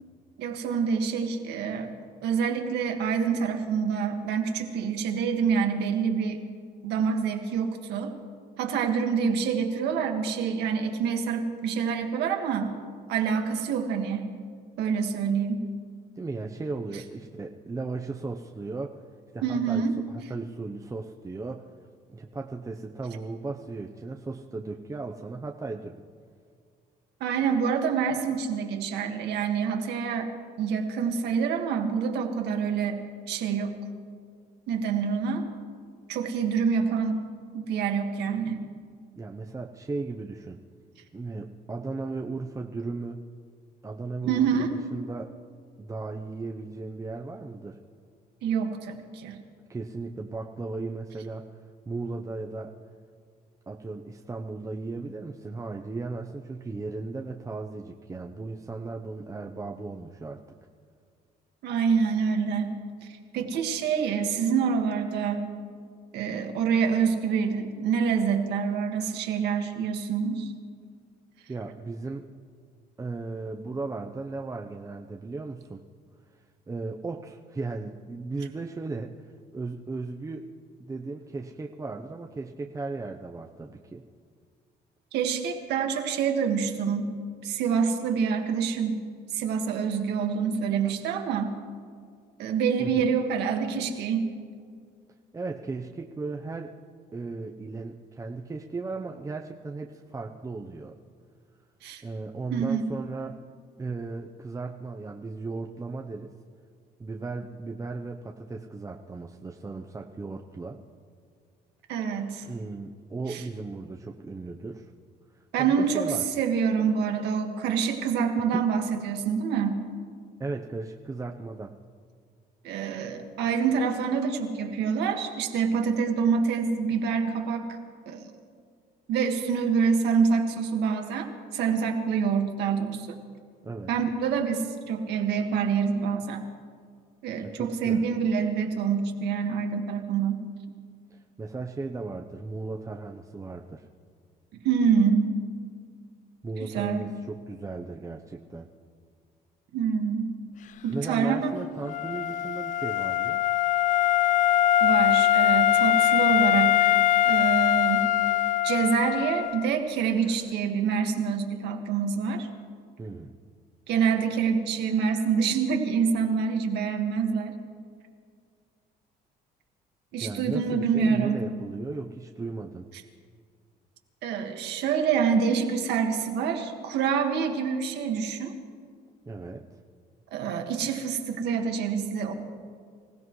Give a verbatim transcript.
Yok, sorun değil. Şey, e, özellikle Aydın tarafında ben küçük bir ilçedeydim, yani belli bir damak zevki yoktu. Hatay dürüm diye bir şey getiriyorlar. Bir şey yani ekmeğe sarıp bir şeyler yapıyorlar ama alakası yok hani. Öyle söyleyeyim. Değil mi ya, şey oluyor işte, lavaşı sosluyor. İşte Hı Hatay, hı. so- Hatay usulü sos diyor. İşte patatesi tavuğu basıyor içine, sosu da döküyor, al sana Hatay dürüm. Aynen, bu arada Mersin için de geçerli. Yani Hatay'a yakın sayılır ama burada da o kadar öyle şey yok. Ne denir ona? Çok iyi dürüm yapan bir yer yok yani. Ya mesela şey gibi düşün. e, Adana ve Urfa dürümü, Adana ve Hı Urfa hı. dışında daha iyi yiyebileceğin bir yer var mıdır? Yok tabii ki. Kesinlikle baklavayı mesela Muğla'da ya da atıyorum İstanbul'da yiyebilir misin? Hayır, yiyemezsin, çünkü yerinde ve tazecik. Yani bu insanlar bunun erbabı olmuş artık. Aynen öyle. Peki şey, e, sizin oralarda e, oraya özgü bir ne lezzetler var? Nasıl şeyler yiyorsunuz? Ya bizim eee, buralarda ne var genelde biliyor musun? Eee, ot. Yani bizde şöyle öz- özgü dediğim keşkek vardır, ama keşkek her yerde var tabii ki. Keşkek daha çok şey duymuştum. Sivaslı bir arkadaşım Sivas'a özgü olduğunu söylemişti ama e, Hı belli bir yeri hı. yok herhalde keşkeğin. Evet, keşkek böyle her eee ilin kendi keşkeği var, ama gerçekten hepsi farklı oluyor. Eee, Hı ondan hı. sonra eee, kızartma, yani biz yoğurtlama deriz. Biber, biber ve patates kızartlamasıdır, sarımsak yoğurtla. Evet. Hmm, o bizim burada çok ünlüdür. Ben Ha bir de onu şey çok var. seviyorum bu arada. O karışık kızartmadan bahsediyorsun değil mi? Evet, karışık kızartmadan. E, Aydın taraflarında da çok yapıyorlar. İşte patates, domates, biber, kabak e, ve üstüne böyle sarımsak sosu bazen. Sarımsaklı yoğurt daha doğrusu. Evet. Ben burada da biz çok evde yapar yeriz bazen. E, Ya çok çok güzel sevdiğim bir oluyor. lezzet olmuştu yani Aydın tarafından. Mesela şey de vardır. Muğla tarhanası vardır. Hmm, Muğla tarhanası güzel. çok güzeldir gerçekten. Hmm. Mesela Tarhana Mersin'de tantuni dışında bir şey var mı? var. E, tatlı olarak e, cezerye, bir de kerebiç diye bir Mersin özgü tatlımız var. Hmm. Genelde kerebiçi Mersin dışındaki insanlar hiç beğenmezler. Hiç Yani duydun nasıl mu bir şey? Neyle bilmiyorum. yapılıyor? Yok, hiç duymadım. E, şöyle yani değişik bir servisi var. Kurabiye gibi bir şey düşün. Evet. E, içi fıstıklı ya da cevizli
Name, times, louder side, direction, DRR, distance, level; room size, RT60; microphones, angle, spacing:
voice 1, 0.4-1.9 2.2-6.4 6.8-8.1 8.6-12.7 13.1-14.2 14.8-15.6 19.4-19.9 27.2-30.3 30.6-33.0 33.3-33.7 34.7-35.4 36.1-37.2 37.5-38.6 44.2-44.7 48.4-49.4 61.6-62.7 63.3-65.4 66.1-70.5 85.1-87.1 87.4-89.0 89.3-91.5 92.4-94.3 101.8-102.0 102.5-102.8 111.9-112.5 113.3-113.4 115.5-119.8 122.6-127.8 128.0-128.2 129.1-133.2 133.9-136.4 137.2-140.4 144.5-145.4 146.6-147.1 149.7-150.3 150.8-151.5 154.8-156.9 157.2-158.0 158.6-162.5 163.9-167.5 170.1-171.4 174.2-178.5 180.3-182.3, right 6 dB, 80° right, 4 dB, 1.8 m, -26 dB
voice 2, 16.2-19.0 19.3-21.7 22.1-26.0 39.2-40.6 41.1-43.2 43.8-45.3 45.8-47.8 49.7-51.6 51.9-52.7 53.7-60.4 71.5-72.3 73.0-75.8 76.3-76.4 76.7-80.5 80.8-84.0 92.8-93.1 95.3-96.7 97.1-101.0 102.0-103.4 103.8-106.3 107.0-110.8 112.5-114.9 115.3-116.2 118.5-118.6 120.4-121.8 133.6-133.9 137.4-138.1 141.1-143.9 146.4-148.7 150.9-153.4 163.0-163.3 170.2-172.9 179.3-179.6, right 3 dB, 20° right, 2 dB, 0.8 m, -36 dB
Wind instrument woodwind instrument, 151.9-159.7, left 12 dB, 50° left, 0.4 m, -22 dB
25.5 x 16.0 x 3.2 m, 2.1 s
cardioid pair, 110°, 17 cm